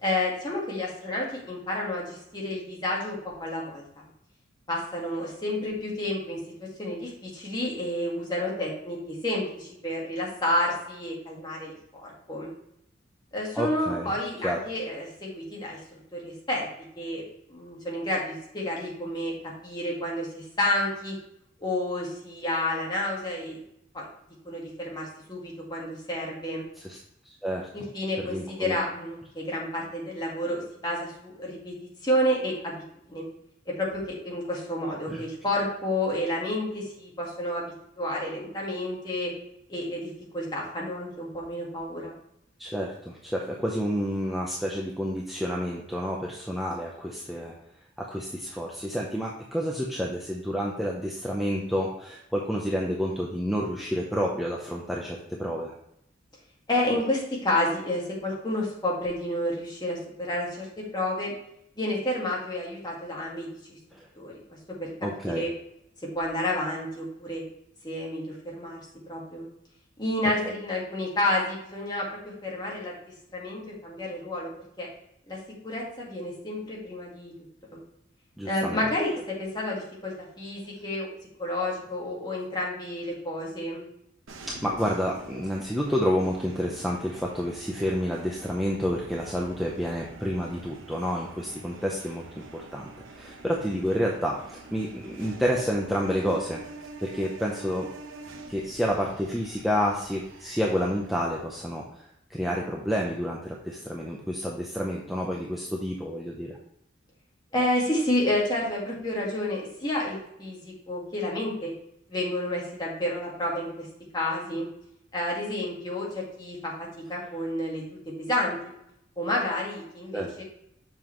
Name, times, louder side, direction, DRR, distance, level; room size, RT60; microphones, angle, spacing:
voice 1, 0.0-3.8 4.7-12.5 13.3-15.8 16.1-16.7 17.0-17.2 17.5-19.3 19.6-21.2 21.6-23.6 23.9-24.1 24.4-26.7 27.7-31.7 32.0-32.7 33.1-33.3 33.7-39.3 39.7-42.2 56.7-60.7 60.9-61.3 61.8-63.8 64.2-64.3 64.8-64.9 65.2-65.5 66.1-67.4 67.8-68.8 69.1-69.5 70.0-72.9 73.3-74.5 74.8-74.9 75.3-75.4 75.6-77.3 77.7-77.8 78.4-81.1 81.4-83.8 107.5-111.7 112.1-113.9 114.1-114.7 115.1-116.7 117.1-117.8 118.2-118.7 119.2-120.4, left 1 dB, 20° left, -4 dB, 2.0 m, -30 dB
voice 2, 13.6-14.1 14.4-14.6 26.8-27.0 27.4-27.7 28.2-28.8 35.1-35.2 42.6-47.5 48.0-55.7 63.9-64.0 65.0-65.4 78.4-78.8 84.5-96.6 97.0-97.9 98.5-101.8 102.3-106.6 120.1-120.3, equal, ahead, -3 dB, 0.7 m, -29 dB
sound 1, 84.3-101.7, right 3 dB, 85° right, 0.9 m, -46 dB
7.0 x 5.6 x 3.1 m, 0.76 s
head